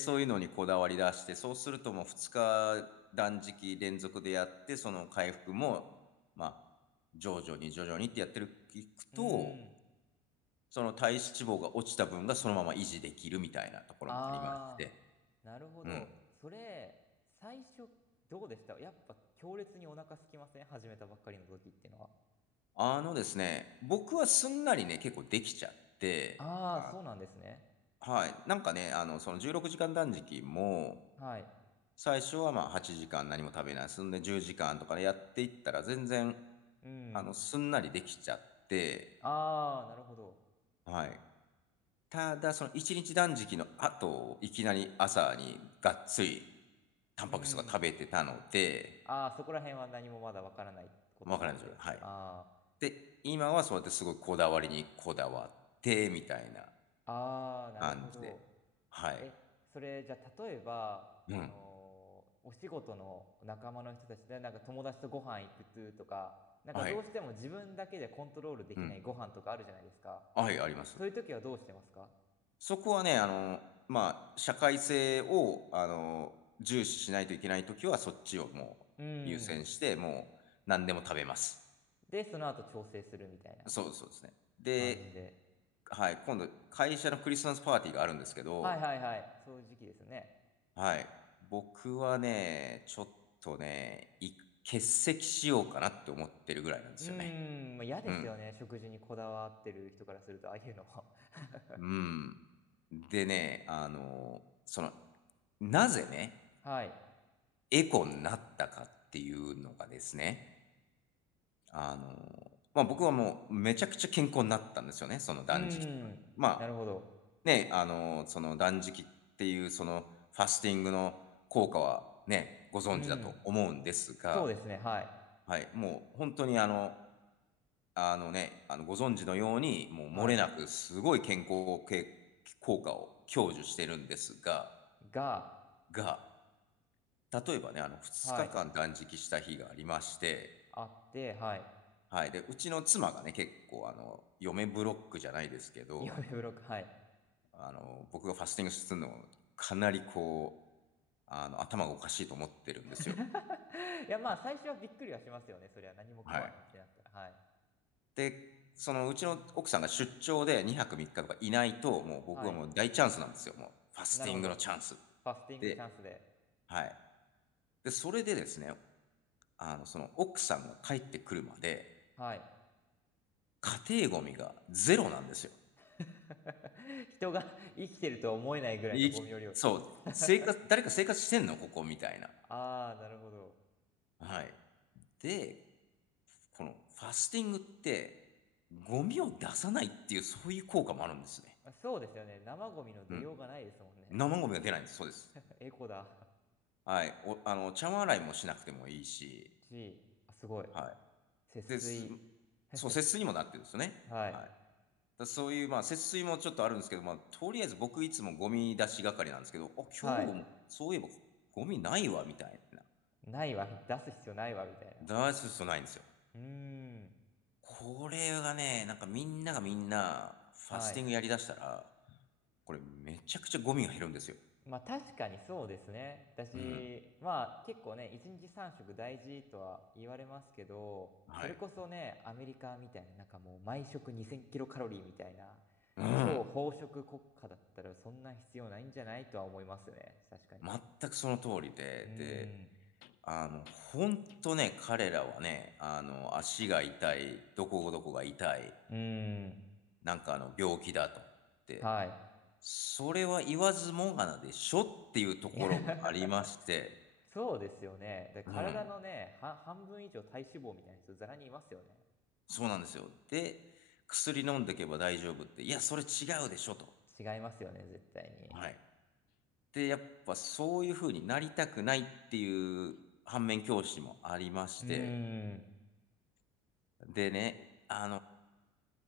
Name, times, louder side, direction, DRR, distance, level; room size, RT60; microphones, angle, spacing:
voice 1, 0.0-5.9 6.4-6.5 7.1-8.5 8.7-8.9 9.2-9.6 10.7-14.5 14.8-14.9 15.8-16.1 22.8-25.7 26.0-26.4 26.7-26.9 28.0-31.0 32.0-36.4 37.1-38.4 38.7-39.1 40.9-41.2 42.1-46.4 47.2-48.9 51.3-52.0 52.8-53.0 53.2-55.5 55.8-56.7 57.8-58.4 58.9-59.2 61.3-61.5 66.7-67.0 68.8-68.9 70.4-71.0 72.6-73.6 73.9-76.3 76.6-78.7 79.2-80.3 80.7-81.6 83.7-84.3 84.6-85.0 85.9-88.7 90.8-91.1 91.4-93.1 93.4-94.3 94.6-97.3 98.1-98.3 101.8-102.3 102.9-104.4 104.7-105.0 105.6-106.3 107.7-108.9 109.1-110.4 111.7-112.4 112.7-115.8 116.4-116.6 117.4-119.1 119.4-120.1 120.3-121.2 121.5-124.5 125.5-127.0 128.0-132.1 132.6-134.7 135.9-136.2 137.3-140.5 142.1-146.1 147.5-149.3 149.6-150.5 151.3-153.1 156.2-156.5 158.2-158.4 158.8-165.0 165.6-165.8 166.7-166.9 167.8-168.8 169.6-171.9 173.6-175.5 178.9-179.2 179.6-179.9 180.2-182.3 184.2-184.5 185.2-185.6 186.5-188.1 188.7-191.4 193.1-193.3 194.1-195.2 196.9-199.5 200.7-200.9 201.7-202.2 202.8-203.9 204.3-204.4 205.2-210.4 210.7-211.1 211.6-212.6 215.0-216.0 217.6-220.3 220.6-221.9 222.7-224.4 226.5-226.8 231.3-231.5 236.0-236.4 240.6-242.5 243.0-248.7 250.0-251.2 251.7-251.8 252.6-256.9 258.5-258.8 262.5-263.6 264.1-266.9 268.5-268.8 269.7-273.0 273.3-275.1 277.0-278.2, left 17 dB, 65° left, 18 dB, 0.4 m, -36 dB
voice 2, 9.1-9.7 14.1-14.8 15.4-16.1 16.4-16.9 17.4-17.9 18.3-18.9 19.4-21.6 21.8-22.1 26.4-27.6 31.2-31.5 36.8-37.3 39.2-40.3 47.3-47.8 49.1-50.9 51.3-51.5 52.0-52.4 57.1-58.4 59.2-59.3 59.7-61.1 61.4-65.5 65.7-66.3 66.6-70.2 71.0-72.1 79.0-79.6 82.1-83.7 84.8-85.3 88.6-90.3 97.0-101.8 106.6-106.9 115.5-116.2 116.6-117.0 122.9-123.3 124.3-125.1 130.1-130.3 135.1-135.5 138.2-138.5 140.8-141.6 146.0-146.9 152.9-156.8 157.1-157.3 162.3-162.6 164.1-164.6 165.3-166.2 172.2-172.4 175.8-179.5 180.1-180.3 182.5-183.5 191.6-194.2 195.6-196.1 199.6-200.0 200.4-200.7 201.5-202.1 202.7-202.8 204.1-204.4 210.0-210.3 213.3-215.1 216.3-217.1 220.7-221.0 224.7-231.1 231.4-235.6 236.2-240.6 242.0-242.7 248.9-249.6 251.8-252.2 255.5-256.5 257.3-262.0 267.1-268.5 274.8-275.6, left 3 dB, 15° left, 10 dB, 0.6 m, -44 dB
11.5 x 9.5 x 3.3 m, 1.1 s
hypercardioid pair, 75°, 16 cm